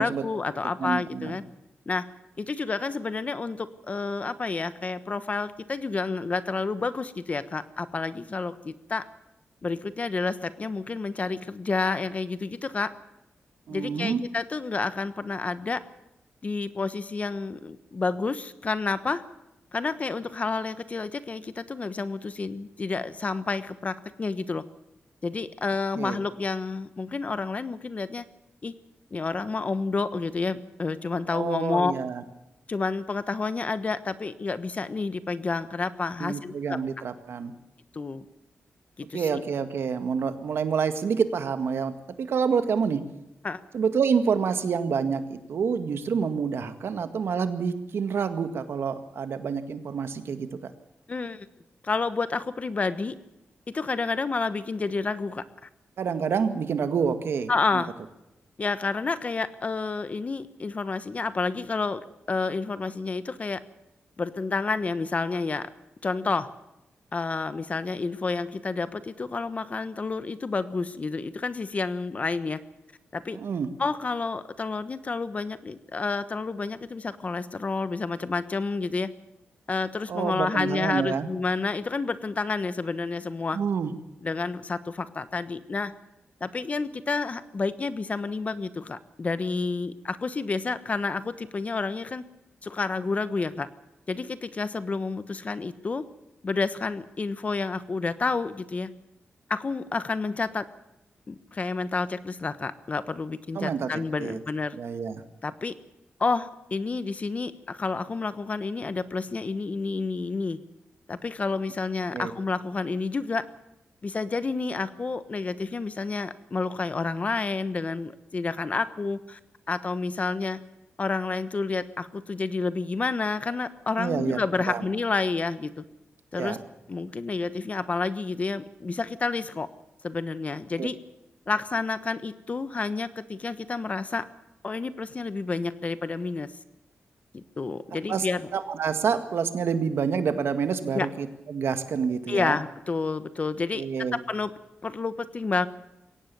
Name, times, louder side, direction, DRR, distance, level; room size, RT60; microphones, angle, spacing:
voice 1, 0.0-1.4 1.9-2.1 2.4-9.0 9.6-12.9 13.7-15.8 16.4-19.2 19.7-24.6 25.2-28.2 28.6-28.7 29.1-31.9 32.7-36.8 37.9-38.2 39.0-39.3 43.4-43.6 51.1-51.5 51.8-53.2 53.7-55.7 57.5-57.9 58.6-63.6 64.2-65.7 66.0-66.5 67.1-72.6 73.1-73.4 73.8-79.1 79.7-83.6 84.2-85.9 86.4-92.2 92.6-93.7 94.1-96.1 96.4-98.9 99.5-100.7 101.3-104.8 105.4-105.7 106.2-110.6 111.1-113.4 114.0-119.4 119.7-120.6 121.0-125.8 126.3-126.6 126.9-129.7 130.0-131.0 131.5-134.2 134.6-136.5 137.3-138.5 140.9-141.1 142.3-143.8 144.1-145.7, left 4 dB, 35° left, 13 dB, 1.2 m, -29 dB
voice 2, 0.8-1.4 13.7-14.2 26.0-26.2 31.3-32.2 36.2-37.5 39.1-41.9 42.2-43.0 43.7-50.7 56.0-57.8 73.3-73.7 80.1-81.3 83.5-83.9 103.6-103.9 104.2-104.4 104.8-105.2 112.1-112.3 124.0-124.4 124.7-124.8 126.4-126.6 130.8-130.9 137.9-138.3 138.5-142.6 143.7-144.2, right 6 dB, 80° right, 9 dB, 1.9 m, -28 dB
22.5 x 17.5 x 7.0 m, 0.91 s
wide cardioid pair, 145°, 4 cm